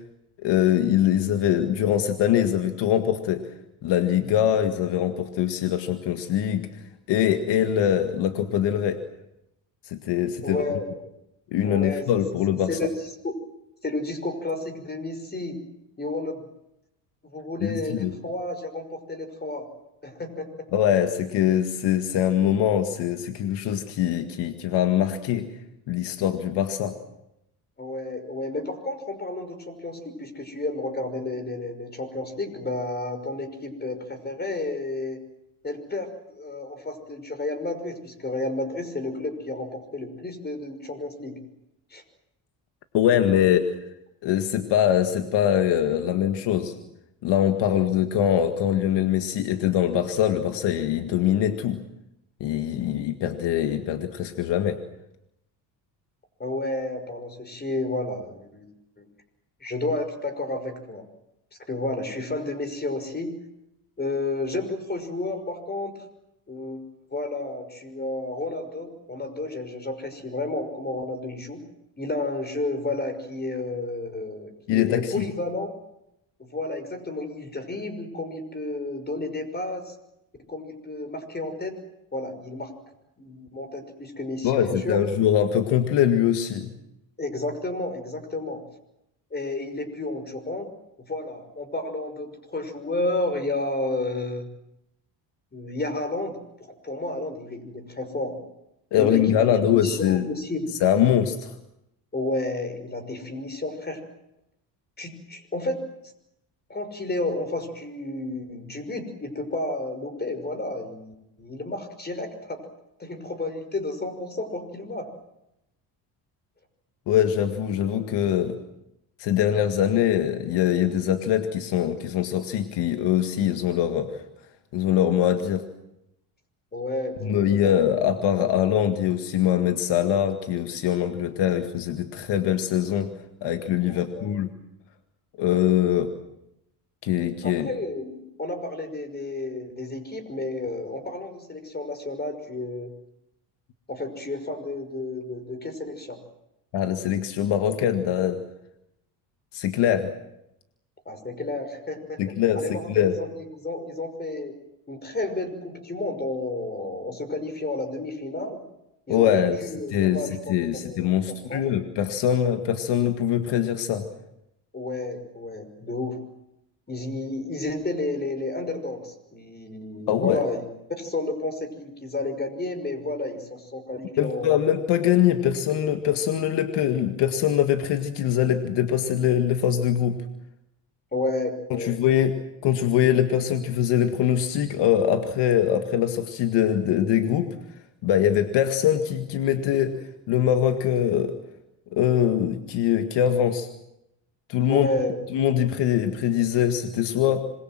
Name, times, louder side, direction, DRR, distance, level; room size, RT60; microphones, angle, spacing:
voice 1, 0.4-3.4 3.8-6.7 7.1-9.0 9.9-10.6 11.5-12.8 17.6-18.1 20.7-25.5 25.9-26.9 42.9-43.7 44.2-46.7 47.2-51.8 52.4-54.8 74.7-75.2 84.4-86.7 98.9-100.3 100.8-101.5 117.1-118.6 119.2-124.2 124.7-125.6 127.2-133.1 133.4-134.5 135.4-136.1 137.0-137.7 146.7-148.4 149.5-150.1 152.2-152.6 152.9-153.1 159.1-159.6 159.9-160.2 160.5-164.1 170.1-170.4 174.2-180.2 181.7-182.3 182.6-187.5 188.0-191.3 191.9-193.7 194.5-194.9 195.3-197.4, left 10 dB, 80° left, 7 dB, 2.0 m, -23 dB
voice 2, 10.4-10.9 11.6-12.2 12.7-12.9 13.2-13.3 13.8-15.6 16.0-16.4 17.2-19.7 20.0-20.5 27.8-35.2 35.6-41.3 41.9-42.0 56.4-58.6 59.0-59.1 59.6-61.0 61.7-63.3 64.0-66.0 66.5-66.8 67.1-71.6 72.0-75.7 76.4-79.9 80.5-81.8 82.1-82.7 83.2-85.0 87.2-88.6 89.3-90.7 91.1-94.5 95.5-98.4 99.0-100.7 102.1-104.0 105.0-105.8 106.7-112.6 113.0-115.1 126.7-127.8 133.9-134.3 137.4-142.9 143.9-146.2 151.1-152.2 152.5-154.5 154.9-158.6 159.1-161.6 164.7-166.2 166.9-170.7 171.0-174.5 181.1-182.0 194.7-195.2, left 2 dB, 25° left, 9 dB, 5.9 m, -31 dB
26.5 x 22.5 x 7.7 m, 0.83 s
cardioid pair, 95°, 42 cm